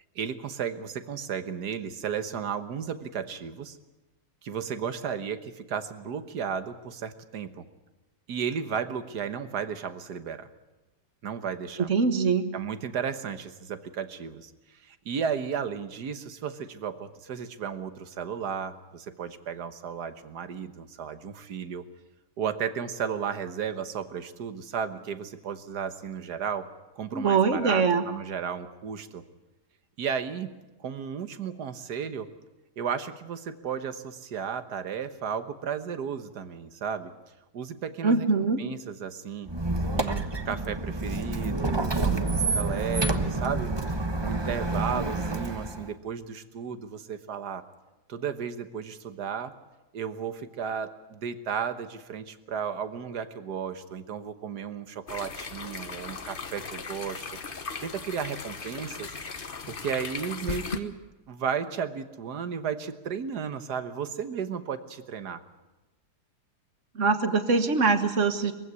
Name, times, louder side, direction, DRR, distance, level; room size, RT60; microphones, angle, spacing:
voice 1, 0.2-3.8 4.4-7.7 8.3-10.5 11.2-11.9 12.5-21.9 22.4-26.7 27.0-29.2 30.0-30.6 30.8-32.3 32.8-37.1 37.5-38.3 38.6-39.5 39.9-47.6 48.1-49.5 49.9-57.2 57.6-59.2 59.6-61.0 61.3-65.4, right 7 dB, 75° right, 10 dB, 1.8 m, -34 dB
voice 2, 11.8-12.5 27.1-28.0 38.0-38.6 66.9-68.5, right 4 dB, 50° right, 9 dB, 1.7 m, -23 dB
Squeak, 39.5-45.9, right 2 dB, 20° right, 0.8 m, -28 dB
sound 1, 55.1-60.8, left 5 dB, 35° left, 1.2 m, -37 dB
22.5 x 15.5 x 9.6 m, 1.1 s
omnidirectional pair, 1.7 m